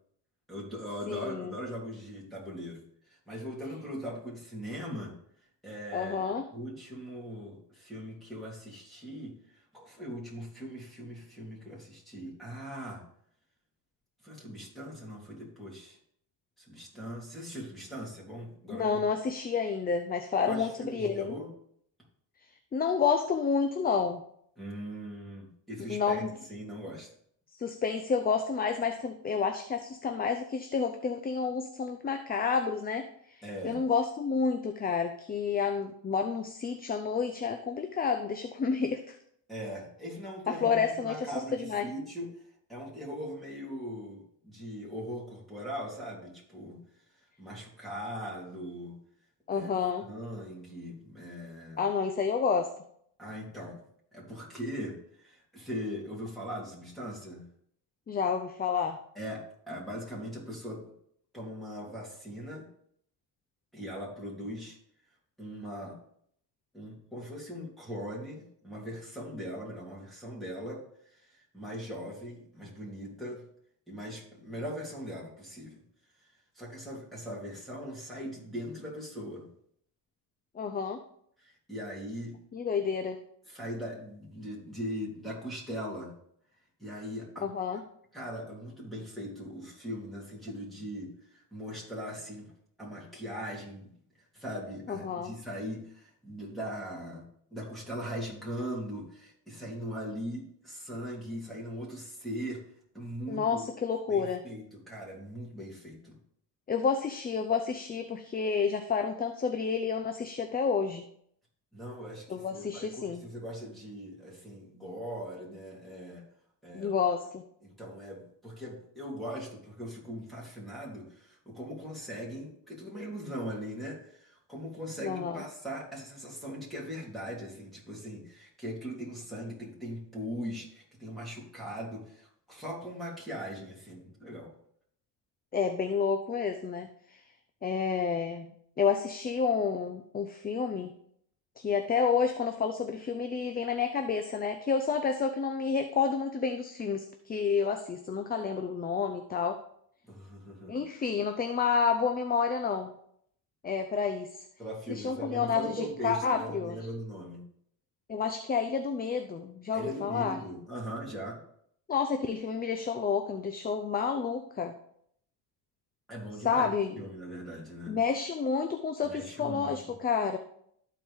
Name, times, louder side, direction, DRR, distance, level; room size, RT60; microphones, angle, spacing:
voice 1, 0.5-5.1 5.6-13.0 14.2-16.0 16.6-19.1 20.4-21.5 24.6-27.1 33.4-33.9 39.5-46.8 47.4-49.0 49.5-51.9 53.2-53.8 54.1-57.5 59.2-60.8 61.3-62.7 63.7-64.8 65.4-66.0 66.7-70.8 71.1-73.4 73.9-75.8 76.5-79.5 81.4-82.4 83.5-86.1 86.8-87.5 88.1-92.5 92.8-93.9 94.3-97.2 97.5-102.6 102.9-103.7 104.1-106.2 111.7-116.2 116.6-116.9 117.6-134.5 150.0-150.8 154.6-157.4 159.7-161.4 166.1-166.7 166.9-168.0 169.1-169.8, equal, ahead, -5 dB, 3.6 m, -40 dB
voice 2, 1.1-1.5 5.9-6.5 18.7-21.3 22.7-24.2 25.9-26.3 27.5-39.2 40.5-41.3 41.7-41.8 49.5-50.0 51.8-52.7 58.1-59.0 80.6-81.0 82.5-83.2 87.4-87.8 94.9-95.3 103.3-104.4 106.7-111.0 112.3-113.2 116.7-117.4 125.0-125.4 135.5-137.2 137.6-140.9 141.6-149.6 150.7-152.9 153.6-154.4 154.9-156.8 158.1-160.4 161.9-164.7 166.4-167.0 167.9-170.4, left 6 dB, 20° left, 6 dB, 0.6 m, -30 dB
13.0 x 4.6 x 3.6 m, 0.67 s
cardioid pair, 110°, 43 cm